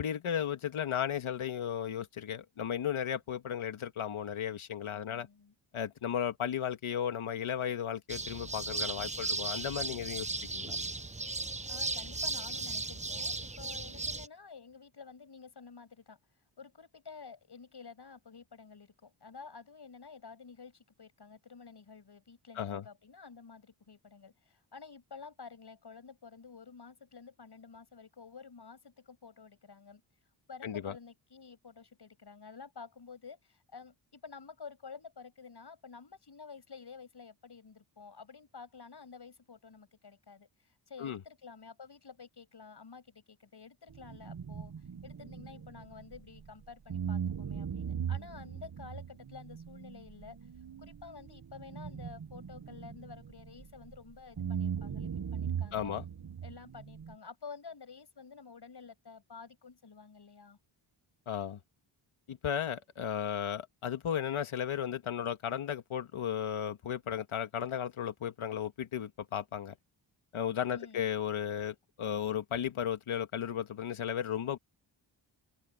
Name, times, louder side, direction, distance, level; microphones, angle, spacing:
voice 1, 0.0-5.3 5.7-10.8 22.6-22.8 30.6-30.9 41.0-41.2 55.7-56.0 61.3-61.6 62.3-69.8 70.3-74.6, left 9 dB, 80° left, 2.1 m, -35 dB
voice 2, 4.9-5.5 11.7-16.2 16.6-30.0 30.5-44.7 45.0-50.4 50.8-55.9 56.4-60.6 70.7-71.0, left 5 dB, 55° left, 7.3 m, -51 dB
sound 1, 8.1-14.3, right 3 dB, 15° right, 0.9 m, -36 dB
sound 2, 43.9-46.5 46.9-54.0 54.4-57.1, right 7 dB, 50° right, 1.6 m, -39 dB
cardioid pair, 60°, 48 cm